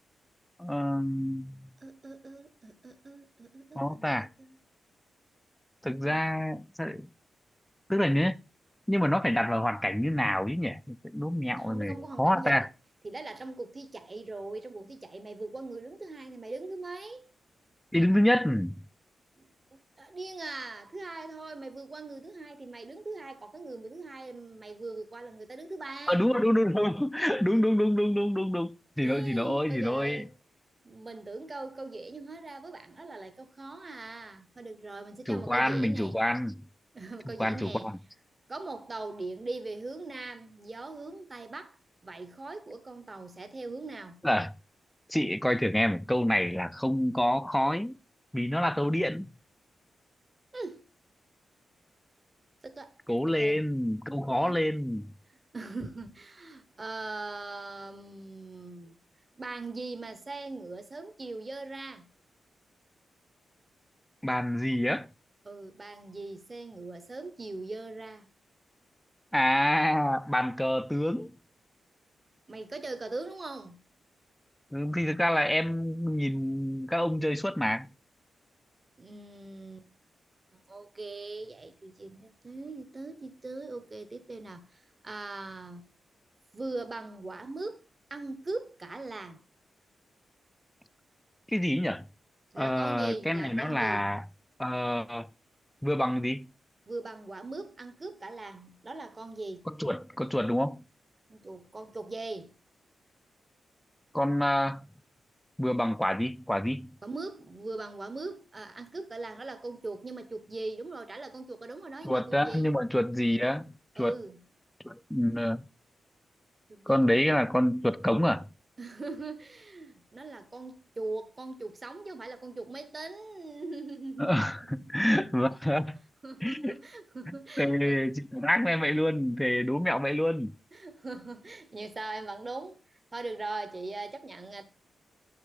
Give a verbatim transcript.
Ờm, khó tả. Thực ra sao lại- tức là nhé, nhưng mà nó phải đặt vào hoàn cảnh như nào chứ nhỉ? Đố mẹo Không, nó này không có hoàn khó cảnh ta. gì. Thì đó là trong cuộc thi chạy rồi, trong cuộc thi chạy mày vượt qua người đứng thứ hai thì mày đứng thứ mấy? Đi đứng thứ nhất. À, điên à, thứ hai thôi, mày vượt qua người thứ hai thì mày đứng thứ hai, còn cái người mà thứ hai mày vừa vượt qua là người ta đứng thứ ba. Ờ, đúng rồi, đúng đúng đúng đúng đúng đúng đúng đúng đúng đúng. Xin lỗi, xin lỗi, Thôi xin lỗi. để mình tưởng câu câu dễ nhưng hóa ra với bạn đó là lại câu khó à. Thôi được rồi, mình sẽ cho Chủ một câu quan, dễ mình chủ nè. quan. Một Chủ câu dễ quan, chủ nè. quan. Có một tàu điện đi về hướng nam, gió hướng tây bắc, vậy khói của con tàu sẽ theo hướng nào? À, chị coi thường em, câu này là không có khói vì nó là tàu điện. Tức á. Cố Ok. lên, câu khó lên. Ờ, bàn gì mà xe ngựa sớm chiều dơ ra? Bàn gì á? Ừ, bàn gì xe ngựa sớm chiều dơ ra? À, bàn cờ tướng. Mày có chơi cờ tướng đúng không? Ừ, thì thực ra là em nhìn các ông chơi suốt mà. Ừm, ok, vậy thì chị tới đi tới đi tới ok tiếp theo nào. À, vừa bằng quả mướp ăn cướp cả làng Cái gì nhỉ? Ờ, là con gì? cái Là này nó con gì? là ờ, vừa bằng gì? Vừa bằng quả mướp ăn cướp cả làng, đó là con gì? Con chuột, con chuột đúng không? Con chuột, con chuột gì? Con ờ, vừa bằng quả gì, quả gì? Quả mướp, vừa bằng quả mướp à, ăn cướp cả làng, đó là con chuột, nhưng mà chuột gì? Đúng rồi, trả lời con chuột là đúng rồi đó, nhưng mà Chuột chuột á, gì? nhưng mà chuột gì á? Chuột, Ừ, ừ, chuột con gì? đấy là con chuột cống à? Nó là con chuột, con chuột sống chứ không phải là con chuột máy tính. Vâng. Thế chị ác với em vậy luôn, thế đố mẹo vậy luôn. Nhiều sao em vẫn đúng. Thôi được rồi, chị à, chấp nhận à,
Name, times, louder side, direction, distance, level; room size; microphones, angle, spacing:
voice 1, 0.6-1.8 3.8-4.3 5.8-7.1 7.9-8.4 8.9-12.7 17.9-18.8 26.1-30.3 35.3-36.6 37.4-38.0 44.2-44.5 45.1-48.0 48.3-49.3 53.1-55.1 64.2-65.1 69.3-71.3 74.7-77.9 91.5-92.1 92.6-94.2 94.6-95.3 95.8-96.5 99.7-100.8 104.1-104.9 105.6-106.9 112.0-114.2 114.8-115.7 116.9-118.5 124.2-126.0 126.4-126.8 127.3-130.5, equal, 5° left, 0.4 m, -27 dB
voice 2, 1.8-4.6 11.5-12.6 13.0-17.3 19.4-26.2 29.0-30.3 30.8-36.2 36.9-37.9 38.5-44.2 50.5-50.8 52.6-53.0 53.3-53.6 54.3-54.6 55.5-59.0 59.4-62.1 65.4-68.3 72.5-73.8 79.0-79.9 80.7-85.9 86.5-87.8 88.1-89.4 92.5-94.1 96.9-99.7 101.3-102.5 107.0-112.7 114.0-114.4 116.7-117.4 118.8-124.5 124.8-124.9 126.2-128.0 130.7-134.6, right 3 dB, 25° right, 0.9 m, -41 dB
6.8 x 6.4 x 5.1 m
wide cardioid pair, 120°, 0 cm